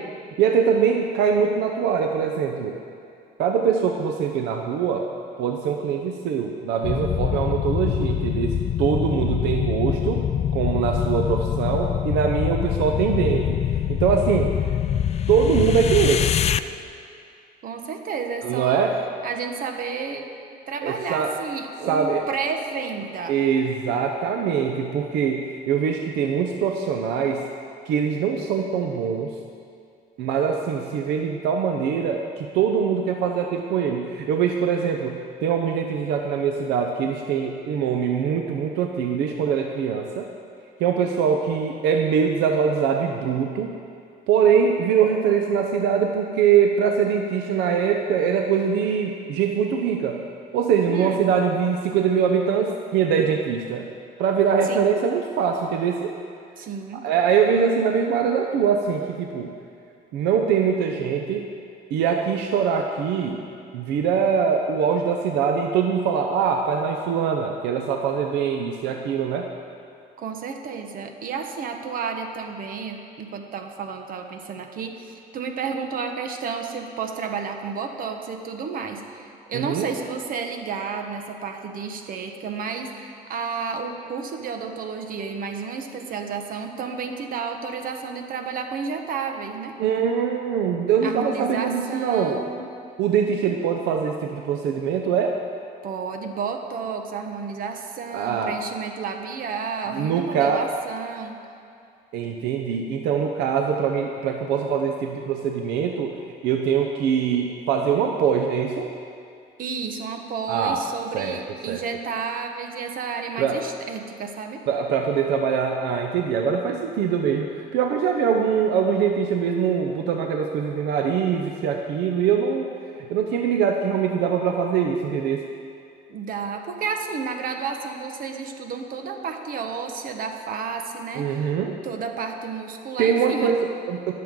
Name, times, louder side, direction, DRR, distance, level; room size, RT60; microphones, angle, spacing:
voice 1, 0.4-2.8 3.4-5.1 5.4-10.2 10.5-13.6 13.9-14.5 15.3-16.3 18.4-18.9 20.8-21.3 21.9-22.2 23.3-27.4 27.9-29.3 30.2-40.3 40.8-43.7 44.3-50.2 50.5-53.9 54.2-56.1 57.0-59.5 60.1-61.5 61.9-63.4 63.7-69.5 79.5-79.9 89.8-92.4 93.0-95.4 98.1-98.6 99.9-100.7 102.1-106.1 106.4-108.9 110.5-110.8 111.1-111.4 111.7-111.8 113.4-113.6 114.7-122.7 123.1-125.5 131.2-131.8 133.0-134.1, right 7 dB, 85° right, 3 dB, 0.8 m, -23 dB
sound 1, 6.8-16.6, left 9 dB, 40° left, 0.4 m, -24 dB
voice 2, 17.6-18.8 19.2-20.3 20.7-23.4 50.9-51.3 54.6-54.9 56.6-57.0 70.2-89.8 91.0-92.7 95.8-101.4 109.6-114.6 126.1-131.5 131.8-133.5, right 5 dB, 55° right, 5 dB, 1.3 m, -31 dB
22.0 x 7.6 x 3.8 m, 2.4 s
cardioid pair, 110°, 17 cm